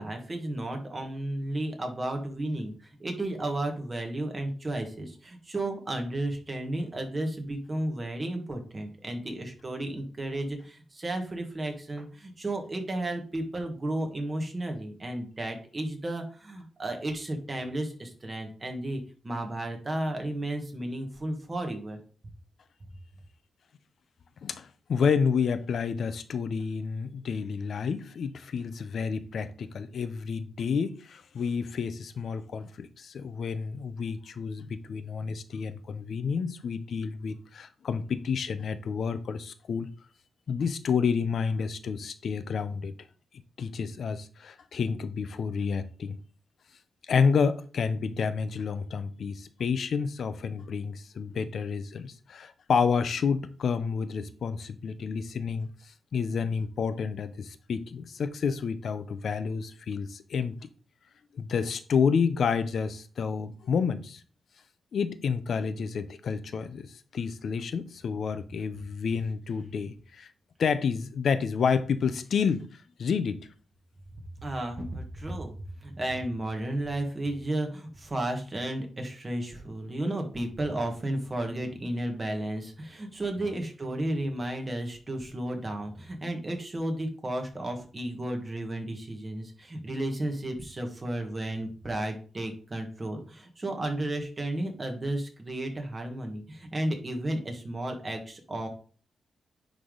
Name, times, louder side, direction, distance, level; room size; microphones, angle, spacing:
voice 1, 0.0-22.0 74.4-75.5 75.8-98.7, right 1 dB, 25° right, 1.6 m, -33 dB
voice 2, 24.4-39.9 40.5-42.9 43.6-46.2 47.1-60.6 61.3-64.2 64.9-70.3 70.6-73.5, left 6 dB, 65° left, 0.6 m, -29 dB
10.0 x 3.5 x 3.8 m
wide cardioid pair, 125°, 0 cm